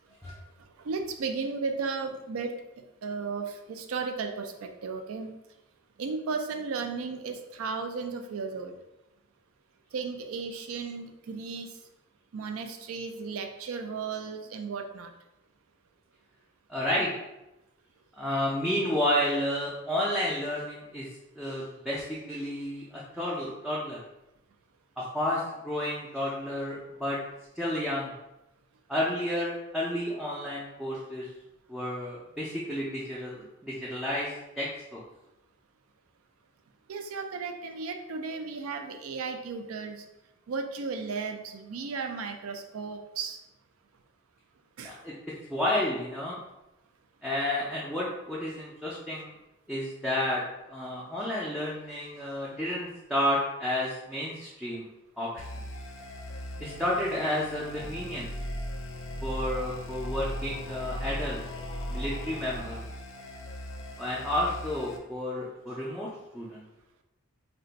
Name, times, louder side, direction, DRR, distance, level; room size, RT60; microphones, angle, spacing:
voice 1, 0.8-2.5 3.0-5.3 6.0-8.7 9.9-11.7 12.3-15.1 36.9-40.0 40.5-43.4 44.8-44.9, right 4 dB, 85° right, 6 dB, 0.4 m, -35 dB
voice 2, 16.7-17.1 18.2-21.1 21.3-24.0 25.0-27.2 27.6-28.1 28.9-31.3 31.7-35.0 44.8-45.1 45.5-46.4 47.2-49.3 49.7-50.4 50.7-54.8 55.2-55.6 56.6-58.3 59.2-61.4 61.9-62.8 64.0-66.1 66.3-66.6, left 1 dB, ahead, -7 dB, 0.4 m, -31 dB
sound 1, 55.4-65.0, equal, 65° left, 0.4 m, -37 dB
2.5 x 2.2 x 3.9 m, 0.93 s
head